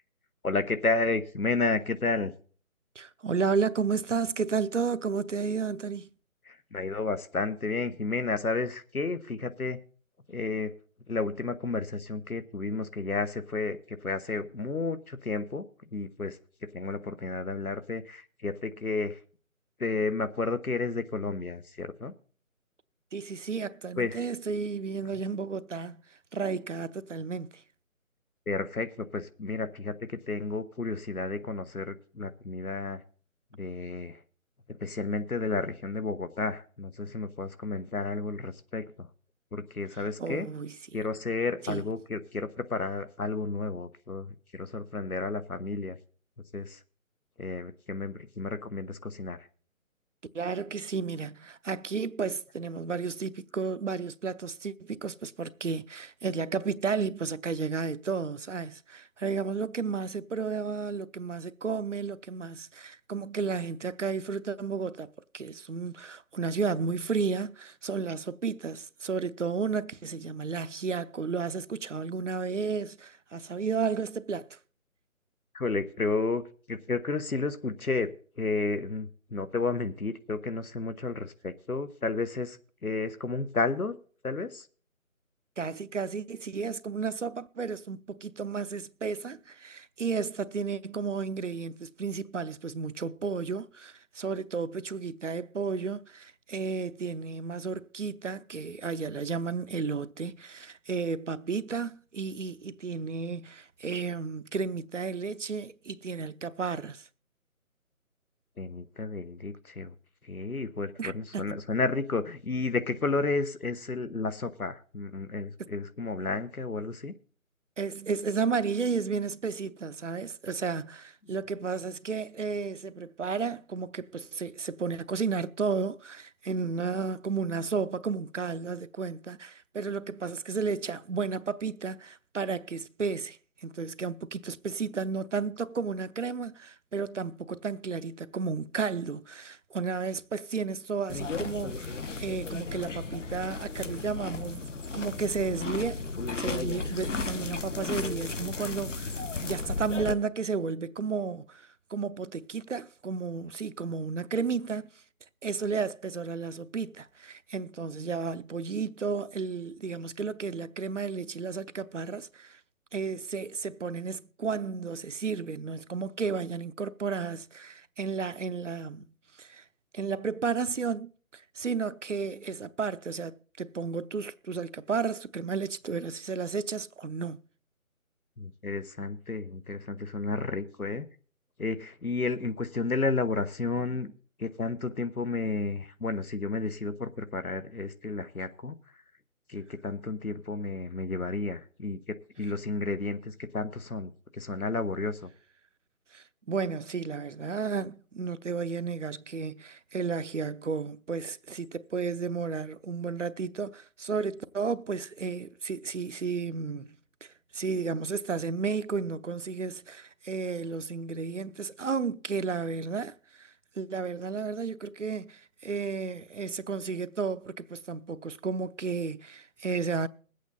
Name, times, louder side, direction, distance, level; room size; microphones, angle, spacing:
voice 1, 0.4-2.3 6.5-9.8 10.3-10.7 11.1-15.6 15.9-16.4 16.7-19.2 19.8-22.1 24.0-24.2 28.5-33.0 33.6-34.2 34.7-39.1 39.5-40.5 40.9-46.0 46.5-46.8 47.4-49.4 75.5-78.1 78.4-83.9 84.2-84.7 108.6-109.9 110.2-117.1 178.4-181.1 181.6-184.1 184.4-188.8 189.5-192.0 192.4-195.3, left 3 dB, 85° left, 1.3 m, -32 dB
voice 2, 3.0-6.1 23.1-26.0 26.3-27.6 39.9-41.0 41.6-41.9 50.3-74.6 85.6-107.1 111.0-111.5 115.6-115.7 117.8-154.9 155.4-162.6 162.9-169.1 169.4-169.6 169.9-177.4 196.1-207.0 207.2-220.1, right 5 dB, 60° right, 0.7 m, -33 dB
sound 1, 141.1-150.1, left 4 dB, 60° left, 1.1 m, -34 dB
20.0 x 8.4 x 4.1 m
figure-of-eight pair, 155°, 42 cm